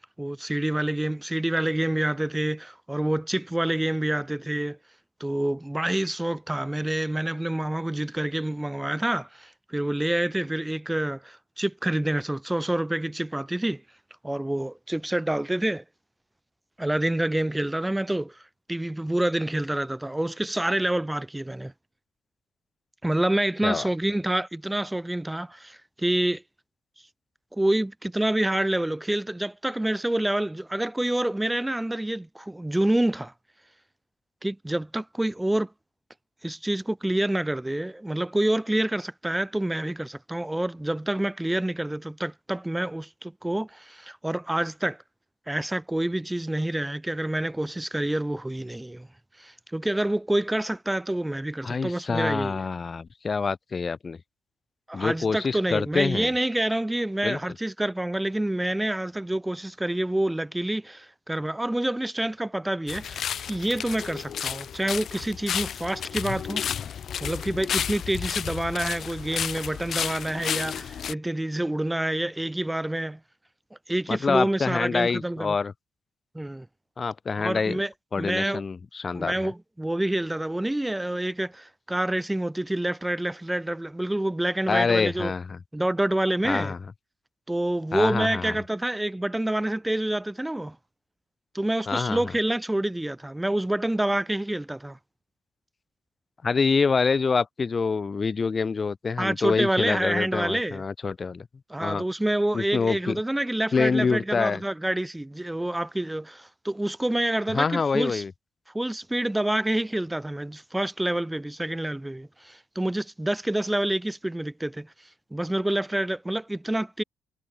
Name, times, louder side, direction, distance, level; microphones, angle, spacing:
voice 1, 0.2-4.8 5.2-13.8 14.2-15.8 16.8-18.3 18.7-21.7 23.0-26.4 27.6-33.3 34.4-35.7 36.4-45.0 45.5-49.1 49.4-52.6 54.9-66.6 67.2-73.2 73.9-75.6 76.3-76.7 77.4-77.9 78.2-78.6 79.1-85.3 85.7-86.7 87.5-90.8 91.5-95.0 99.2-100.8 101.7-108.2 108.7-114.9 115.3-117.0, right 1 dB, 10° right, 1.9 m, -27 dB
voice 2, 51.6-54.2 54.9-56.3 57.2-57.4 74.1-75.7 77.0-77.8 78.1-79.5 84.7-85.6 86.4-86.8 87.9-88.6 91.9-92.2 96.4-101.5 101.8-102.0 102.5-103.2 103.7-104.6 107.5-108.3, left 5 dB, 35° left, 0.5 m, -26 dB
sound 1, 62.9-71.1, left 8 dB, 60° left, 1.1 m, -32 dB
cardioid pair, 105°, 0 cm